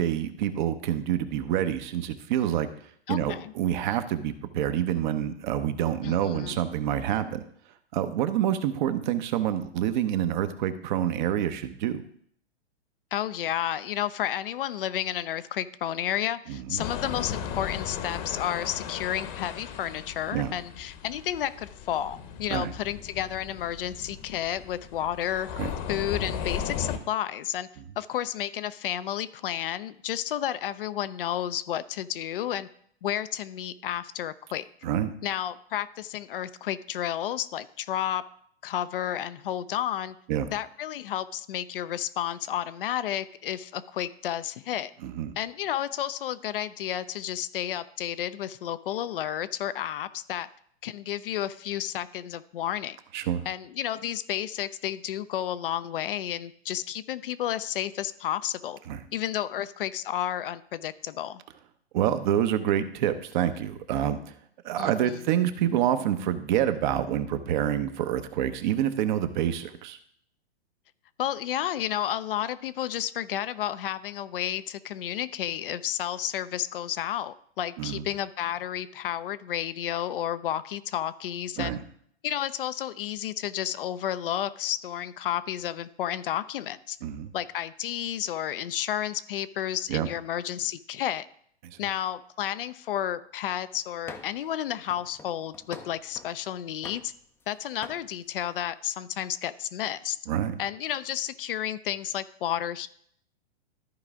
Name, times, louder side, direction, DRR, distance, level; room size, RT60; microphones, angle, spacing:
voice 1, 0.0-2.7 3.1-7.4 7.9-12.0 16.5-16.9 20.3-20.5 22.5-22.7 25.6-25.7 34.8-35.1 40.3-40.5 45.0-45.4 53.1-53.4 58.9-59.0 61.9-64.3 64.6-70.0 77.8-78.0 81.6-81.8 87.0-87.3 89.9-90.1 100.3-100.6, right 10 dB, 45° right, 10 dB, 0.9 m, -27 dB
voice 2, 3.1-3.5 6.0-6.6 13.1-25.5 25.9-27.7 28.0-32.7 33.0-34.6 35.2-38.2 38.6-40.2 40.5-44.9 45.4-50.5 50.8-53.0 53.5-58.8 59.1-61.4 64.8-65.3 71.2-81.8 82.2-87.0 87.3-91.3 91.8-97.1 97.5-100.2 100.6-102.9, left 11 dB, 60° left, 13 dB, 0.6 m, -31 dB
sound 1, 16.8-27.0, left 8 dB, 35° left, 1.1 m, -36 dB
sound 2, 94.1-94.5 94.9-96.4 96.8-97.5 97.8-98.1, left 4 dB, 10° left, 0.6 m, -45 dB
13.5 x 4.8 x 3.6 m, 0.64 s
hypercardioid pair, 115°, 32 cm